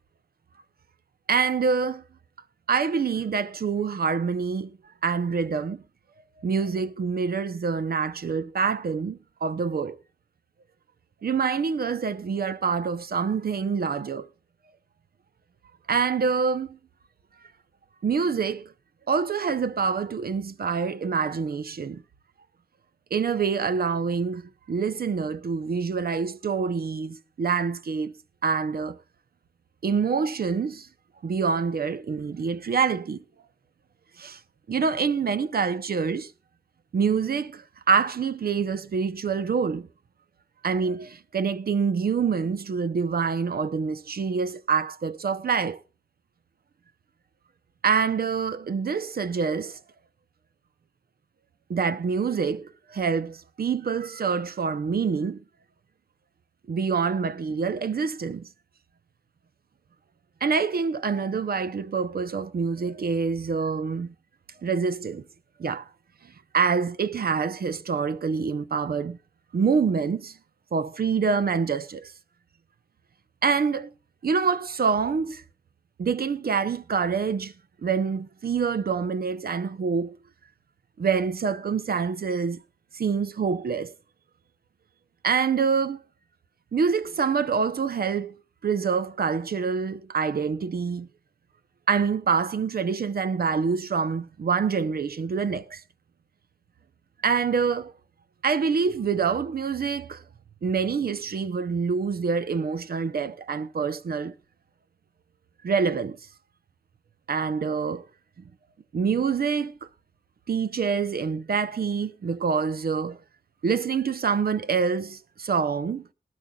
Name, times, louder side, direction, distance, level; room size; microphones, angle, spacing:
voice 1, 1.3-2.0 2.7-4.8 5.0-5.8 6.4-10.0 11.2-14.3 15.9-16.8 18.0-18.7 19.1-22.0 23.1-28.2 28.4-29.0 29.8-30.9 31.2-33.2 34.2-34.4 34.7-36.3 36.9-39.9 40.6-45.8 47.8-49.8 51.7-55.4 56.7-58.5 60.4-64.1 64.6-65.2 65.6-65.9 66.5-69.2 69.5-70.4 70.7-72.1 73.4-73.9 74.2-75.4 76.0-77.5 77.8-80.2 81.0-82.6 82.9-83.9 85.2-86.0 86.7-88.3 88.6-91.1 91.9-95.8 97.2-97.9 98.4-100.2 100.6-104.3 105.6-106.2 107.3-108.0 108.9-109.7 110.5-113.2 113.6-116.1, right 5 dB, 65° right, 0.8 m, -26 dB
19.5 x 11.5 x 2.3 m
cardioid pair, 60°, 17 cm